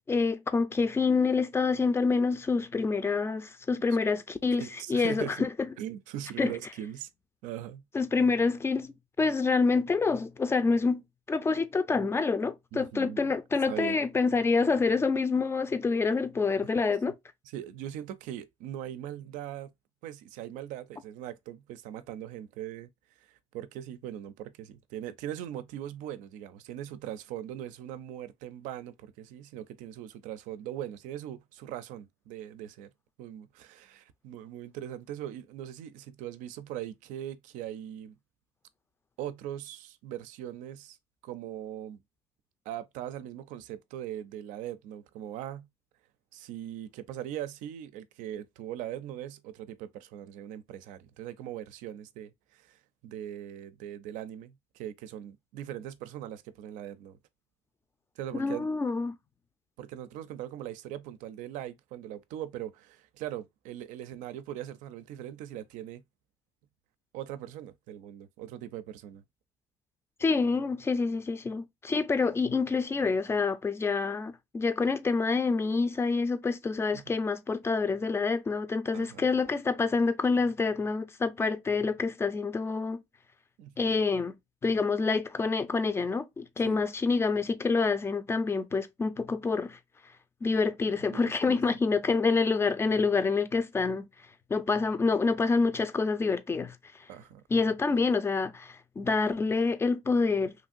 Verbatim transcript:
Eh, ¿con qué fin él estaba haciendo al menos sus primeras, sus primeras kills y eso? Sus primeras kills. Ajá. Sus primeras kills, pues realmente los, o sea, no es un propósito tan malo, ¿no? ¿Tú, tú- tú Ujú. no, tú no Está te bien. pensarías hacer eso mismo si tuvieras el poder de la Death Note? Sí, yo siento que no hay maldad, pues si si hay maldad, ese es un acto, pues está matando gente porque sí, bueno, no porque sí. Tiene, tiene sus motivos buenos, digamos, tiene su trasfondo, no es una muerte en vano porque sí, sino que tiene su, su trasfondo bueno, tiene su, su razón de, de ser. Muy, muy, muy- muy interesante eso. Y no sé si, si tú has visto por ahí que, que hay otras versiones como adaptadas al mismo concepto de, de la Death Note, como, ah, si, ¿qué pasaría si el que tuvo la Death Note es otro tipo de persona, no sé, un empresario? Entonces hay como versiones de, de, de- del anime que, que son diferentes personas las que ponen la Death Note. Claro, porque, No, porque nosotros nos contaron como la historia puntual de Light cuando la obtuvo, pero claro, el, el escenario podría ser totalmente diferente si la tiene otra persona del mundo, otro tipo de persona. sí, sí, sí, sí, sí, sí. Sí, pero y, inclusive, o sea, pues ya, ya con el tema de Misa y eso, pues tú sabes que hay más portadores de la Death Note. Entonces, ¿qué Ajá. es lo que está pasando con las Death Notes aparte de lo que está haciendo, Ujú. eh, digamos, Light con, e- con ella, ¿no? Y que hay Sí. más Shinigames y que lo hacen también, pues, un poco por divertirse, porque me imagino que en en el lugar, en el lugar en el que están no pasan, no, no pasan muchas cosas divertidas. Ajá. Y eso también, o sea, darle el poder.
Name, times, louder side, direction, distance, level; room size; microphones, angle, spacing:
voice 1, 0.1-5.7 6.4-6.5 7.9-8.9 9.2-11.0 11.3-17.1 58.4-59.2 70.2-83.0 83.8-84.3 84.6-89.8 90.4-94.1 94.5-96.8 97.5-100.5, left 4 dB, 20° left, 0.4 m, -27 dB
voice 2, 4.6-5.5 5.8-7.1 7.4-7.8 12.7-13.3 13.7-14.0 16.6-16.8 17.5-19.7 20.0-22.9 23.2-32.9 33.2-38.1 39.2-41.0 41.2-42.0 42.7-45.7 46.3-57.2 58.2-58.7 59.8-66.0 67.1-69.2 76.9-77.2 78.9-79.3 83.6-83.9 86.6-86.8 91.1-91.6 97.1-97.4, right 11 dB, 80° right, 0.4 m, -40 dB
3.1 x 2.5 x 2.5 m
cardioid pair, 100°, 13 cm